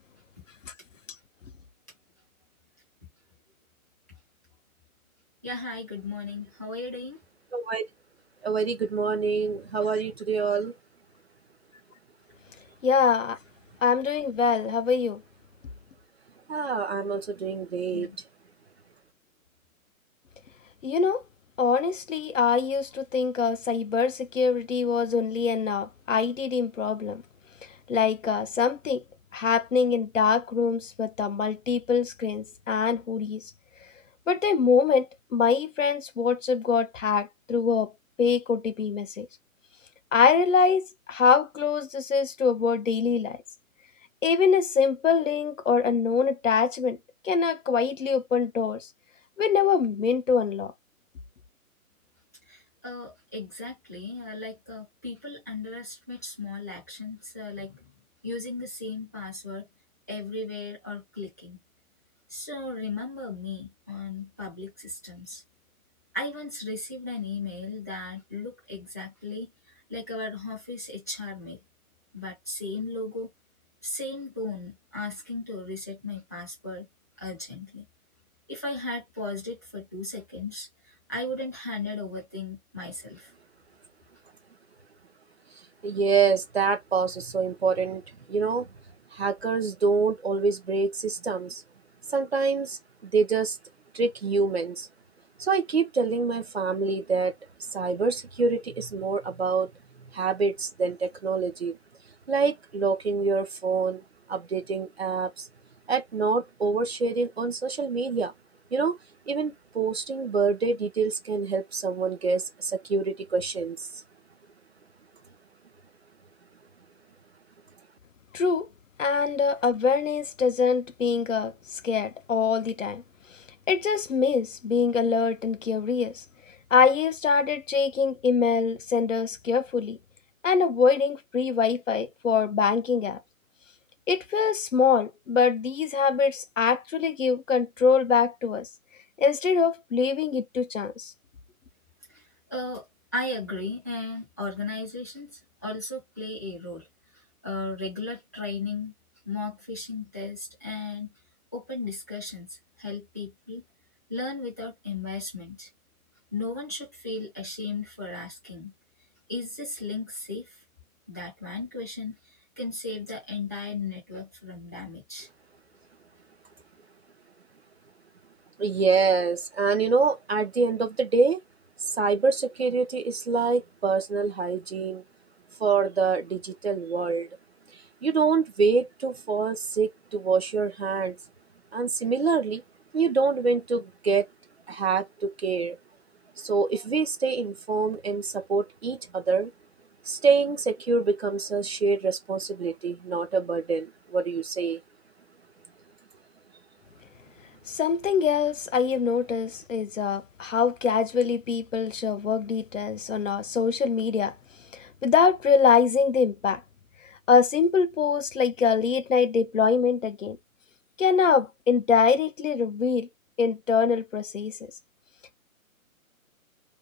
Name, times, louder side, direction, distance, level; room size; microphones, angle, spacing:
voice 1, 5.4-7.2 17.9-18.2 52.5-57.8 58.2-59.7 60.1-61.6 62.3-65.4 66.1-69.5 69.9-71.6 72.1-73.3 73.8-76.8 77.2-77.8 78.5-80.7 81.1-83.3 142.5-142.8 143.1-146.9 147.4-148.9 149.2-151.1 151.5-152.5 152.8-153.6 154.1-155.7 156.3-158.7 159.3-160.5 161.1-162.2 162.6-165.3, left 3 dB, 10° left, 0.5 m, -35 dB
voice 2, 7.5-7.8 8.4-10.7 16.5-18.1 85.8-88.0 88.3-88.7 89.1-91.6 92.1-93.6 93.9-94.9 95.4-97.3 97.7-99.7 100.1-101.7 102.3-104.0 104.3-105.5 105.9-108.3 108.7-109.0 109.3-113.9 168.6-171.4 171.9-175.0 175.6-177.3 177.7-181.1 181.7-182.6 182.9-184.3 184.7-185.8 186.4-189.5 190.0-194.8, right 4 dB, 50° right, 0.5 m, -26 dB
voice 3, 12.8-13.4 13.8-15.2 20.8-21.2 21.6-27.2 27.9-29.0 29.3-33.5 34.3-35.1 35.3-37.9 38.2-39.3 40.1-43.4 44.2-47.0 47.2-48.9 49.4-50.7 118.3-118.7 119.0-123.0 123.7-126.2 126.7-130.0 130.4-133.2 134.1-138.7 139.2-141.1 197.7-204.4 204.7-206.6 207.3-210.4 211.0-213.1 213.4-214.6, left 6 dB, 60° left, 0.5 m, -24 dB
2.5 x 2.2 x 2.7 m
figure-of-eight pair, 150°, 43 cm